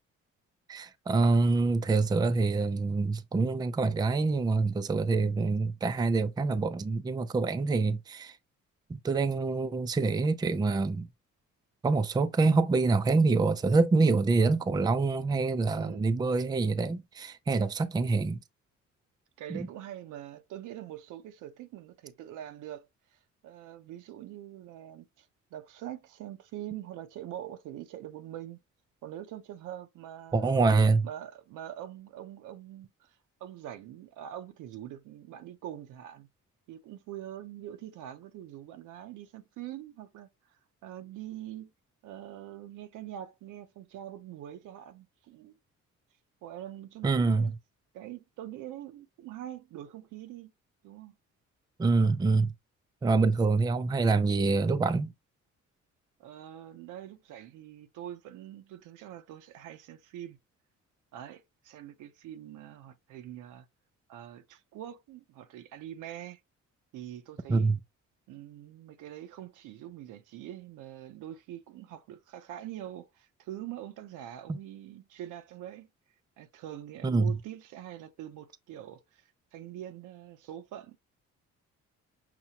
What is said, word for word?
Ờ, thì thực sự thì ờ, cũng đang có bạn gái, nhưng mà thực sự thì cả hai đều khá là bận. Nhưng mà cơ bản thì tôi đang suy nghĩ cái chuyện mà có một số cái hobby nào khác, ví dụ sở thích, ví dụ đi đánh cầu lông hay là đi bơi hay gì đấy, hay là đọc sách chẳng hạn. Cái đấy cũng hay mà, tôi nghĩ là một số cái sở thích mình có thể tự làm được. Ờ, ví dụ như là đọc sách, xem phim hoặc là chạy bộ, có thể đi chạy được một mình. Còn nếu trong trường hợp mà Ở ngoài mà mà ông ông ông ông rảnh, à, ông có thể rủ được bạn đi cùng chẳng hạn, thì cũng vui hơn. Ví dụ thi thoảng có thể rủ bạn gái đi xem phim, hoặc là ờ, đi ờ, nghe ca nhạc, nghe phòng trà một buổi chẳng hạn, cũng gọi là một trong những ừ, cái tôi nghĩ đấy cũng hay, đổi không khí đi, đúng không? ừ, ừ. Rồi bình thường thì ông hay làm gì lúc rảnh? Ờ, đây lúc rảnh thì tôi vẫn tôi thường chắc là tôi sẽ hay xem phim đấy, xem mấy cái phim ờ, hoạt hình ờ, ờ, Trung Quốc, hoạt hình anime. Thì tôi Ừ. thấy ừm, mấy cái đấy không chỉ giúp mình giải trí ấy, mà đôi khi cũng học được khá khá nhiều thứ mà ông tác giả ông ấy truyền đạt trong đấy. Đấy, thường thì Ừ. mô típ sẽ hay là từ một kiểu thanh niên ờ, số phận.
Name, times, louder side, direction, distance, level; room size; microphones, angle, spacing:
voice 1, 0.7-8.3 8.9-11.1 11.8-18.4 19.5-19.7 30.3-31.1 47.0-47.5 51.8-52.5 53.0-55.1 67.5-67.8 74.5-74.6 77.0-77.4, right 3 dB, 15° right, 0.3 m, -26 dB
voice 2, 7.5-8.0 15.7-16.1 19.4-22.9 23.4-28.6 29.0-30.6 31.0-36.3 36.7-40.3 40.8-41.7 42.0-45.6 46.4-47.5 47.9-50.5 50.8-51.2 56.2-60.4 61.1-63.7 64.1-66.4 66.9-67.8 68.3-75.9 76.4-79.2 79.5-81.0, right 12 dB, 85° right, 0.6 m, -44 dB
5.8 x 2.1 x 2.8 m
cardioid pair, 90°, 30 cm